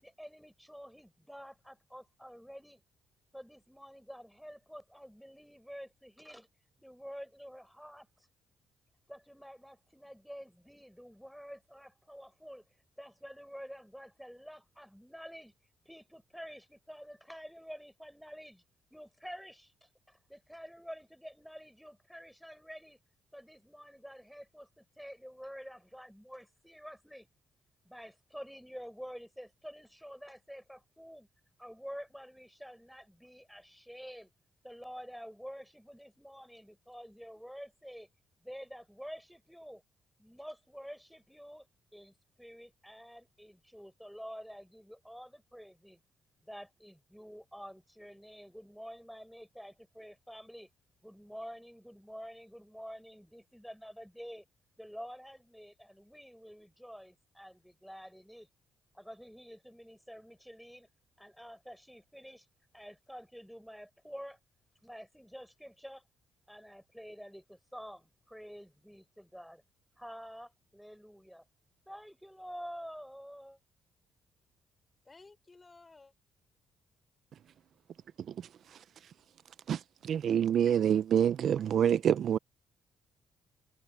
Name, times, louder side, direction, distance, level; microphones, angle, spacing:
voice 1, 0.0-2.8 3.3-6.5 6.8-8.3 9.1-12.6 13.0-15.5 15.8-18.6 18.9-23.0 23.3-27.3 27.8-31.3 31.6-34.3 34.6-38.1 38.4-39.8 40.2-41.7 41.9-46.0 46.4-50.7 51.0-54.4 54.8-58.5 58.9-60.9 61.2-62.5 62.7-64.4 64.8-66.1 66.5-69.6 70.0-71.4 71.9-73.6, equal, ahead, 4.4 m, -49 dB
voice 2, 75.0-76.1, left 3 dB, 25° left, 6.2 m, -56 dB
voice 3, 78.3-78.8 79.7-82.4, right 9 dB, 65° right, 0.6 m, -27 dB
cardioid pair, 90°, 0 cm